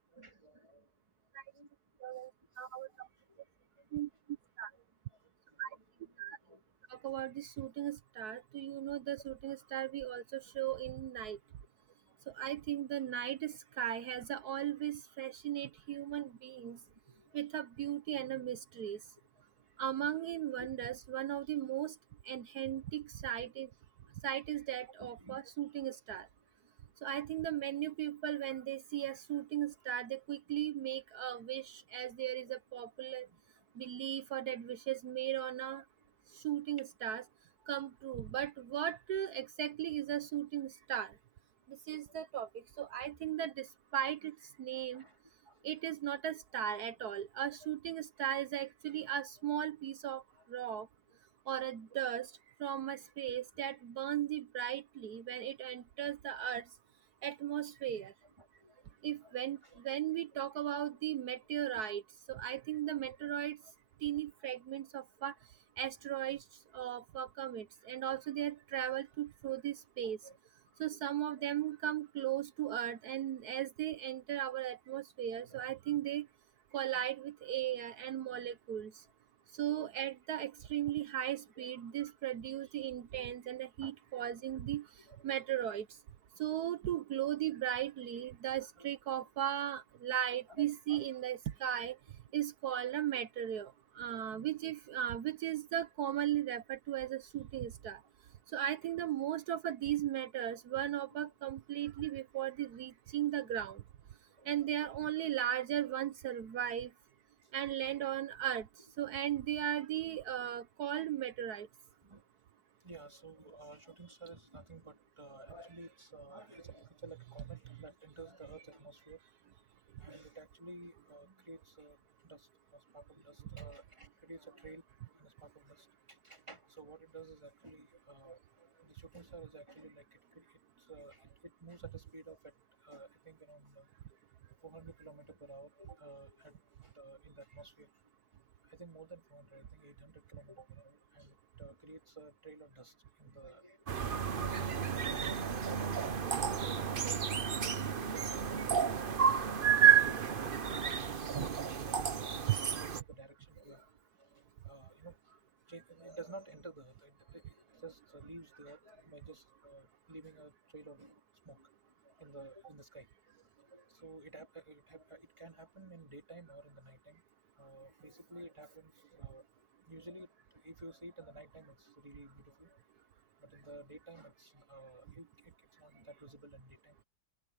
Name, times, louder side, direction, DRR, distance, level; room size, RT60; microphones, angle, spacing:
voice 1, 0.1-0.9 1.5-1.7 2.1-2.2 2.8-3.4 4.7-4.8 6.0-6.6 7.0-7.1 13.4-13.6 16.9-17.4 20.6-20.7 25.0-25.5 33.2-33.4 33.9-34.0 41.9-42.0 44.9-45.2 45.5-45.9 50.3-50.4 52.9-53.1 58.4-58.9 59.2-59.8 60.1-60.2 60.7-60.8 61.7-61.9 63.1-63.2 64.0-64.2 70.0-70.4 75.0-75.1 75.5-75.6 76.9-77.1 78.3-78.5 81.5-82.1 83.8-84.6 85.0-85.3 86.6-86.7 87.2-87.3 88.8-88.9 89.1-89.3 90.5-91.0 92.7-93.0 103.3-103.5 104.4-104.9 112.0-112.2 112.8-119.2 120.0-122.0 122.2-122.5 122.7-124.8 125.1-132.5 132.8-133.9 134.6-136.6 136.8-137.9 138.7-142.9 143.2-145.4 145.7-148.2 148.5-149.3 149.6-151.3 151.7-153.8 154.2-155.2 155.7-161.2 161.4-161.7 162.2-163.1 163.4-167.2 167.6-169.4 169.9-172.8 173.4-175.5 175.8-177.0, right 3 dB, 20° right, 3.3 m, -53 dB
voice 2, 2.6-2.9 3.9-4.1 4.6-4.7 5.6-5.7 6.2-6.4 6.9-11.4 12.3-16.8 17.3-19.0 19.8-22.0 22.2-23.7 24.2-26.3 27.0-33.3 33.8-35.8 36.3-37.2 37.7-41.1 41.7-45.0 45.6-50.2 50.5-50.9 51.5-52.3 52.6-56.6 57.2-58.1 59.0-62.0 62.3-63.6 64.0-65.3 65.8-66.4 66.7-70.2 70.8-76.3 76.7-78.9 79.5-84.9 85.2-85.9 86.4-92.0 92.3-98.0 98.5-103.8 104.5-106.9 107.5-108.7 109.0-111.7 152.4-152.6, right 11 dB, 75° right, 1.4 m, -37 dB
sound 1, 143.9-153.0, right 8 dB, 40° right, 0.9 m, -30 dB
open air
omnidirectional pair, 1.7 m